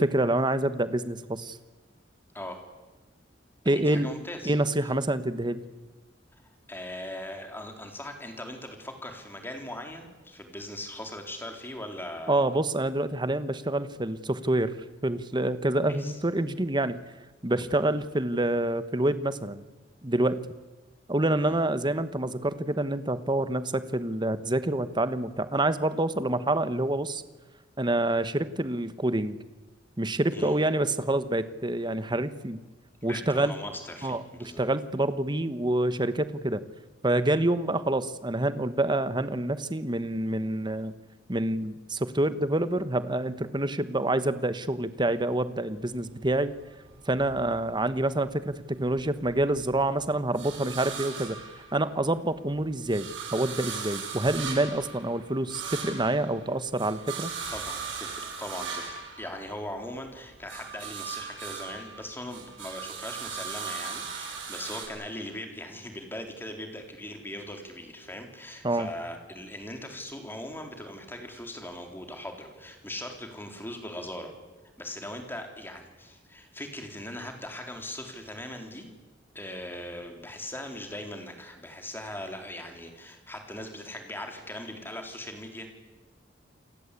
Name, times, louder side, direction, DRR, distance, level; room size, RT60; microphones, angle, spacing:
voice 1, 0.0-1.6 3.6-4.1 4.4-5.6 12.3-14.7 15.0-17.0 17.4-19.6 20.0-20.5 21.1-27.2 27.8-29.4 30.0-32.6 33.0-33.6 34.0-36.6 37.0-40.9 41.3-46.5 47.1-51.4 51.7-57.3 68.6-68.9, right 1 dB, 25° right, 12 dB, 1.2 m, -27 dB
voice 2, 2.3-2.7 3.7-4.5 4.8-4.9 6.7-12.6 15.9-16.2 17.6-17.9 21.4-21.6 30.3-30.6 33.0-34.6 57.5-74.3 74.8-78.9 79.3-85.7, left 1 dB, 10° left, 4 dB, 3.8 m, -40 dB
sound 1, 45.8-48.1 48.5-52.2 52.5-60.0 60.3-64.9, right 6 dB, 90° right, 7.4 m, -39 dB
28.5 x 21.5 x 8.4 m, 1.2 s
head